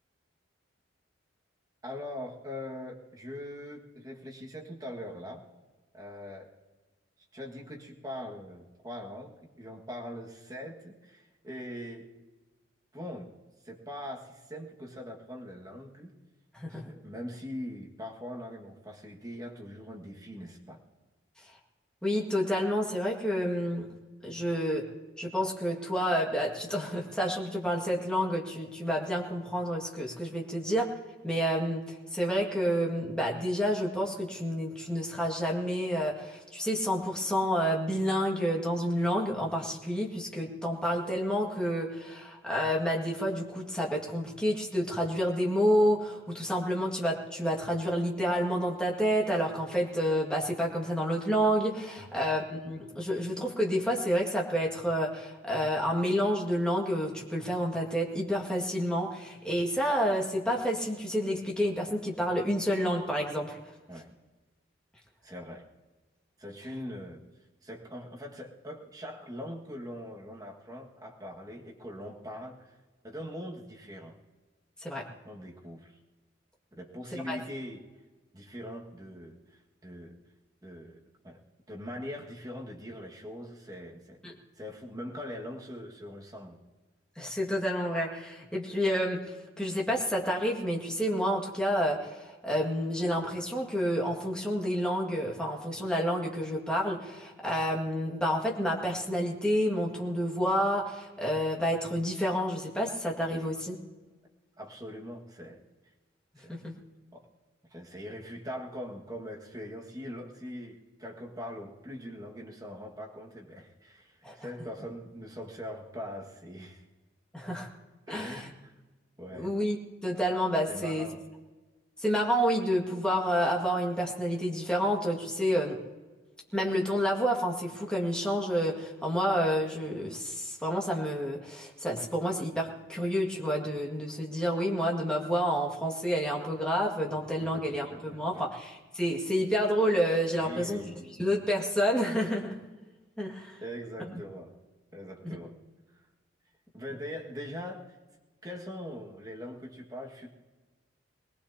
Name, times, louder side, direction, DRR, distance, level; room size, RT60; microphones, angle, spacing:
voice 1, 1.8-5.4 5.9-6.5 7.3-12.1 12.9-13.3 13.6-16.1 16.7-20.8 52.0-52.2 63.9-64.1 65.2-65.7 66.4-67.2 67.6-72.8 73.0-74.2 75.3-75.9 76.7-77.8 78.3-80.2 80.6-81.4 81.7-84.2 84.6-86.6 103.3-103.5 104.6-105.6 106.4-106.6 107.1-107.3 107.7-116.8 118.1-118.7 119.2-119.5 120.7-121.2 137.4-137.8 140.4-141.2 143.6-144.5 144.9-145.6 145.9-146.0 146.7-148.0 148.4-150.3, equal, 20° right, -1 dB, 1.8 m, -42 dB
voice 2, 16.5-16.9 22.0-23.9 24.2-24.8 25.2-30.9 31.2-63.6 74.8-75.1 77.3-77.4 84.2-84.3 87.2-89.2 89.6-103.8 106.5-106.7 114.2-114.4 117.3-117.7 118.1-118.5 119.3-119.8 120.0-121.1 122.0-125.8 126.5-140.9 141.2-142.6 143.2-143.6 144.0-144.1 145.2-145.4, equal, 5° left, -2 dB, 1.9 m, -29 dB
23.0 x 19.0 x 2.8 m, 1.2 s
head